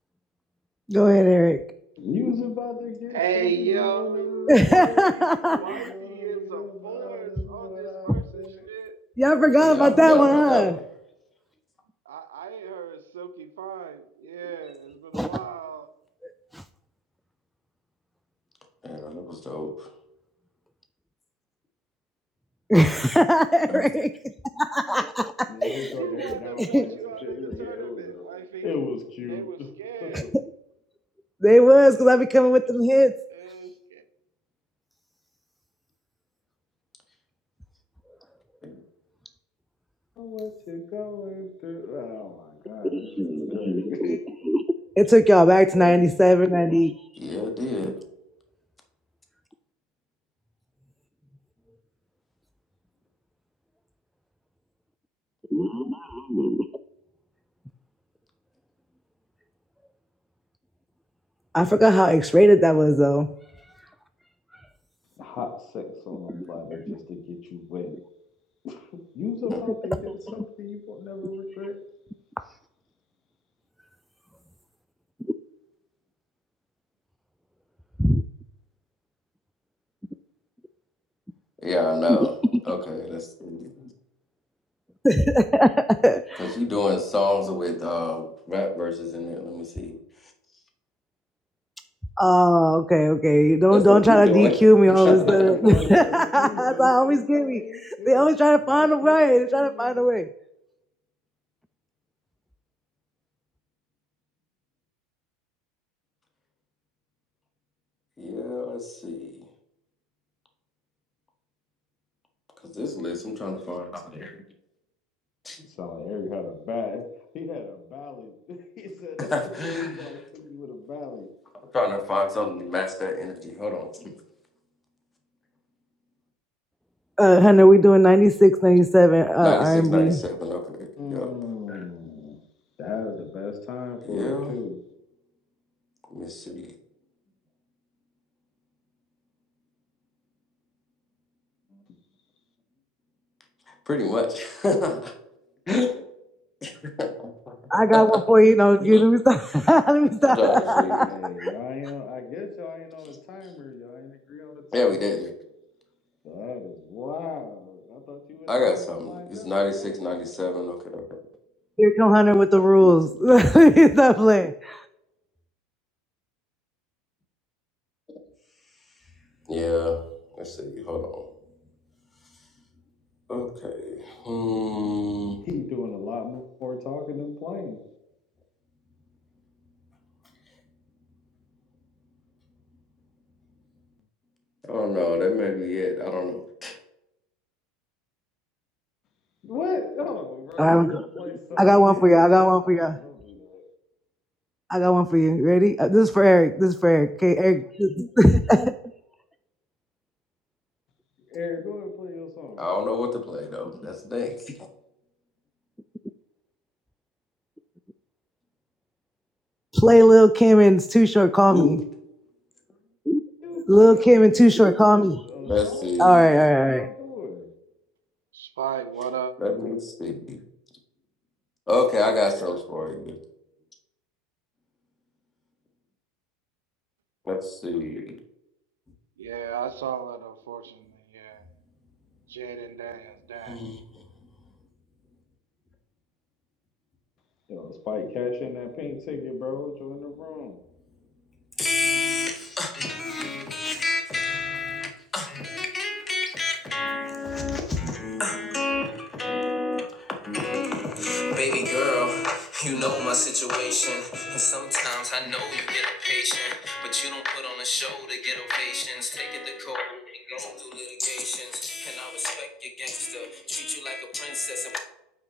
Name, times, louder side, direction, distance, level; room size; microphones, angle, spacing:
voice 1, 0.9-1.6 4.5-5.9 8.1-8.2 9.2-10.8 15.1-15.3 16.2-16.6 22.7-24.1 24.6-26.9 30.1-30.2 31.4-33.1 42.9-43.9 44.5-44.6 45.0-47.1 55.5-56.7 61.5-63.3 63.8-63.9 64.5-64.7 66.3-66.5 66.9-67.0 78.0-78.2 82.1-82.3 85.0-86.6 92.2-100.3 127.2-130.2 147.7-151.1 151.4-151.5 161.8-164.9 190.6-191.0 191.6-193.0 194.7-198.7 209.7-211.8 213.1-213.2 213.7-215.2 216.0-216.9, equal, ahead, 0.3 m, -18 dB
voice 2, 2.0-5.1 5.4-8.7 25.5-28.2 28.6-29.7 30.0-30.3 40.2-44.2 45.7-46.0 65.2-67.9 68.6-68.9 69.1-71.8 95.1-98.2 98.6-100.0 115.6-117.0 117.3-121.3 131.0-132.4 132.8-134.8 150.4-154.9 156.2-160.0 175.4-177.8 189.4-193.6 201.3-202.9 213.4-216.1 216.7-217.5 237.5-240.6, left 5 dB, 45° left, 1.4 m, -35 dB
voice 3, 3.1-9.6 12.1-15.9 26.0-28.7 29.3-30.3 32.0-32.2 33.3-34.0 218.3-219.3 229.2-231.4 232.3-233.7, right 7 dB, 70° right, 0.5 m, -33 dB
voice 4, 9.6-10.7 18.8-19.9 23.7-23.9 38.6-38.8 47.2-48.0 69.5-69.6 81.6-82.4 82.6-83.9 86.4-90.3 93.7-94.5 94.9-95.6 108.2-109.4 112.6-114.4 115.4-115.6 119.2-120.2 121.7-124.1 129.4-131.3 131.7-131.8 134.0-134.6 136.1-136.7 141.7-141.8 143.7-145.1 145.7-146.1 146.6-147.5 147.9-148.0 148.8-149.0 150.2-151.0 154.7-155.3 158.5-161.2 162.8-163.2 169.5-170.0 170.3-171.3 173.3-175.4 184.6-186.8 202.6-204.7 211.5-211.7 215.5-216.4 219.4-220.4 221.7-223.1 227.3-228.1 233.4-234.0 241.6-264.8, left 3 dB, 20° left, 1.7 m, -28 dB
8.3 x 5.9 x 3.2 m
figure-of-eight pair, 80°, 0 cm